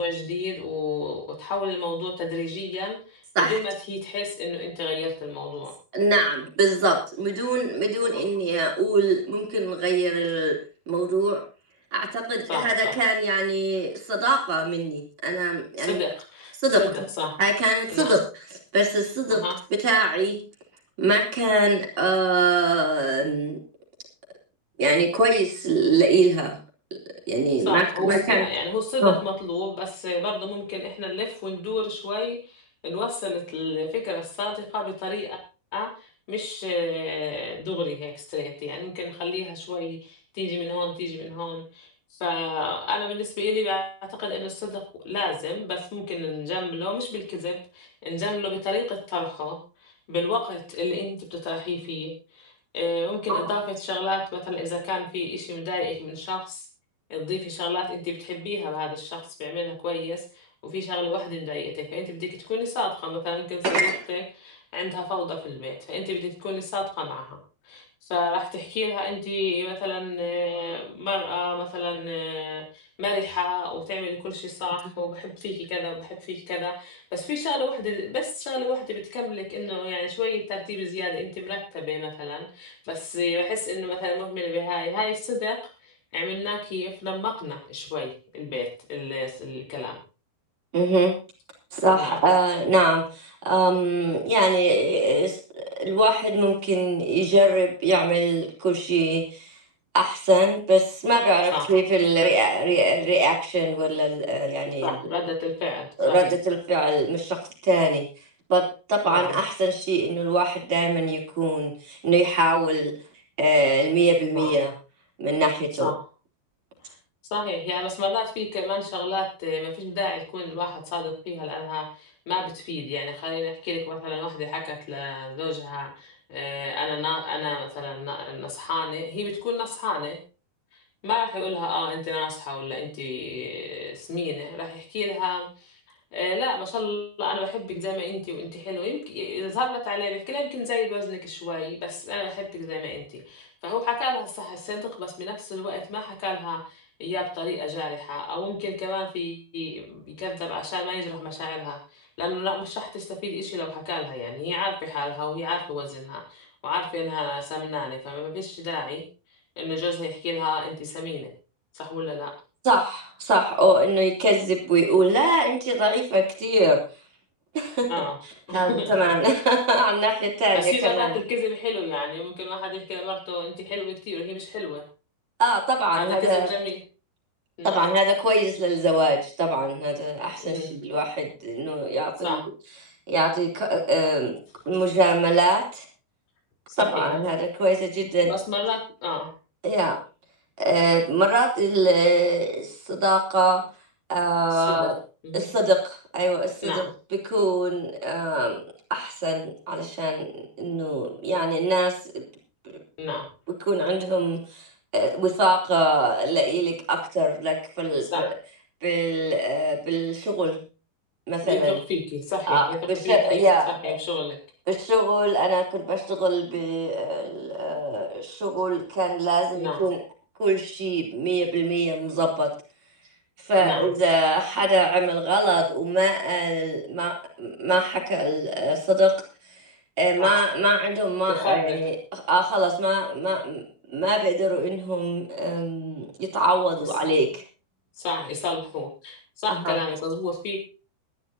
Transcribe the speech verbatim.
جديد و وتحوّل الموضوع تدريجيًا بدون ما صح. هي تحس إنه أنت غيّرت الموضوع. نعم بالضبط، بدون بدون إني أقول ممكن نغيّر الموضوع، أعتقد صح، هذا صح. كان يعني صداقة منّي، أنا يعني صدق، صدق، صدق، هاي صح. كانت نعم. صدق، بس الصدق أها. بتاعي ما كان آمم، يعني كويس لإلها، يعني ما صح، ك هو ما الص كان يعني هو الصدق آه، مطلوب، بس برضه ممكن إحنا نلِف وندور شوي نوصّل الفكرة الصادقة بطريقة مش دغري هيك straight، يعني ممكن نخلّيها شوي تيجي من هون، تيجي من هون. فأنا بالنسبة إلي باعتقد إنه الصدق لازم، بس ممكن نجمله مش بالكذب، نجمله بطريقة طرحه، بالوقت اللي أنتِ بتطرحيه فيه. آآ ممكن آه، إضافة شغلات مثلًا إذا كان في إشي مضايقِك من شخص، تضيفي شغلات أنتِ بتحبيها بهذا الشخص بيعملها كويس، وفي شغلة واحدة مضايقتِك، فأنتِ بدِك تكوني صادقة، مثلًا يمكن صديقتِك عندها فوضى في البيت، فأنتِ بدِك تكوني صادقة معها، فراح تحكي لها أنتِ مثلًا آه، مرأة مثلًا آه، مَرِحة وبتعملي كل شي صح وباحب فيكِ كذا وباحب فيكِ كذا، بس في شغلة واحدة بس شغلة واحدة بتكملِك إنه يعني شوية ترتيب زيادة، أنتِ مرتبة مثلًا. بس باحس إنه مثلًا مهملة بهاي، هاي الصدق عملناه كيف نمّقنا شوي البيت ال الكلام. اهم، صح، نعم، آآ نعم، آمم، يعني اس الواحد ممكن يجرّب يعمل كل شي أحسن، بس ما بيعرف صح، كيف الريأ ريأ الreaction والّا ال يعني صح، ال ردة الفعل ردة صحيح، الفعل من الشخص التاني، فطبعًا نعم، أحسن شيء إنه الواحد دايمًا يكون إنه يحاول آآ المِيّة صح، بالمِيّة من ناحيته. صح. صحيح، يعني بس مرات في كمان شغلات ما فيش داعي يكون الواحد صادق فيها لأنها ما بتفيد، يعني خلّيني أحكي لِك مثلًا واحدة حكت لزوجها آآ أنا نا أنا مثلًا ن نصحانة، هي بتكون نصحانة، ما راح يقول لها آه أنتِ ناصحة والّا أنتِ سمينة، راح يحكي لها آآ لأ ما شاء الله أنا باحبِّك زي ما أنتِ وأنتِ حلوة، يمك يظهر لها عليه بيحكي لها يمكن زايد وزنِك شوي، بس أنا باحبِّك زي ما أنتِ. فهو حكى لها الصح الصدق، بس بنفس الوقت ما حكى لها إياه بطريقة جارحة، أو ممكن كمان في يكذّب عشان ما يجرح مشاعرها، لإنه لأ مش رح تستفيد إشي لو حكى لها يعني، هي عارفة حالها وهي عارفة وزنها وعارفة إنها سمنانة، فما فيش داعي إنه جوزها يحكي لها أنتِ سمينة، صح والّا لأ؟ صح، صح، أو إنه يكذّب ويقول لا أنتِ ضعيفة كتير. آه. هذا كمان على الناحية بس التانية في مرات كمان. الكذب حلو، يعني ممكن واحد يحكي لمرته أنتِ حلوة كتير وهي مش حلوة، آه طبعًا هذا كذب هذا جميل. طبعًا نعم، هذا كويس للزواج طبعًا، هذا أحسن إمم، شيء الواحد إنه يعطي ال صح، يعطي ك آمم مجاملات، طبعًا صحيح، هذا كويسة جدًا. بس مرات آه، يا آآ مرات ال الصداقة الصدق، آآ اهم، الصدق، أيوه الصدق نعم، بيكون آمم أحسن علشان إنه يعني الناس نعم، بيكون عندهم آآ وثاقة لإلِك أكتر لك في ال ب صح، بال آآ بالشغل مثلًا. بيثق فيكِ، صحيح، آه بيثق بالش فيكِ يا صحيح بشغلِك، بالشغل أنا كنت باشتغل بال آآ الشغل كان لازم نعم، يكون كل شيء مية بالمية مضبّط، نعم، فإذا حدا عمل غلط وما قال ما ما حكى ال الصدق، آآ ما صح، ما عندهم ما بخربط، يعني آه خلاص ما ما ما بيقدروا إنهم آمم يتعوّضوا يص عليك. صح يصلحوه، صح أها. كلامِك مضبوط، في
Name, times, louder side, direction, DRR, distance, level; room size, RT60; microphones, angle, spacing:
voice 1, 0.0-5.7 8.0-8.2 12.5-12.9 15.8-17.4 17.9-18.2 19.3-19.6 27.7-35.4 35.7-44.8 45.1-56.6 57.1-67.4 67.7-85.6 85.8-90.0 91.9-92.2 101.5-101.6 104.8-106.3 109.0-109.4 114.2-114.5 115.8-116.0 116.8-116.9 117.3-130.2 131.0-135.8 136.1-159.0 159.6-161.3 161.8-162.3 167.9-168.2 168.5-169.5 170.5-174.8 176.0-176.8 177.6-177.8 180.4-180.7 182.2-182.4 186.7-187.1 188.2-189.3 194.5-194.9 195.2-195.5 196.6-196.9 203.0-203.3 208.1-208.2 211.4-212.8 213.0-214.4 219.5-219.8 223.6-223.9 230.2-230.3 231.3-231.8 238.0-240.6, left 3 dB, 75° left, 2 dB, 6.2 m, -30 dB
voice 2, 5.9-10.6 10.9-11.4 11.9-16.0 16.6-16.8 17.4-18.2 18.7-19.4 19.8-20.4 21.0-23.6 24.8-26.6 27.3-28.5 29.0-29.2 53.3-53.4 63.6-64.0 90.7-91.1 91.7-99.5 99.9-104.9 106.0-108.1 108.5-112.9 113.4-114.7 115.2-115.9 162.6-166.8 167.5-167.9 168.5-171.1 175.4-176.5 177.6-182.4 183.1-184.4 184.7-185.9 186.8-188.3 189.6-190.0 190.6-193.6 194.1-194.9 195.3-196.8 197.2-198.6 198.9-202.2 203.7-204.7 204.9-208.3 208.8-210.6 211.3-211.8 212.5-214.0 214.7-220.0 220.4-222.5 223.5-229.2 230.0-233.6 233.9-237.4 239.5-239.8, right 1 dB, 45° right, 2 dB, 3.9 m, -23 dB
21.5 x 12.0 x 2.8 m, 0.32 s
omnidirectional pair, 5.0 m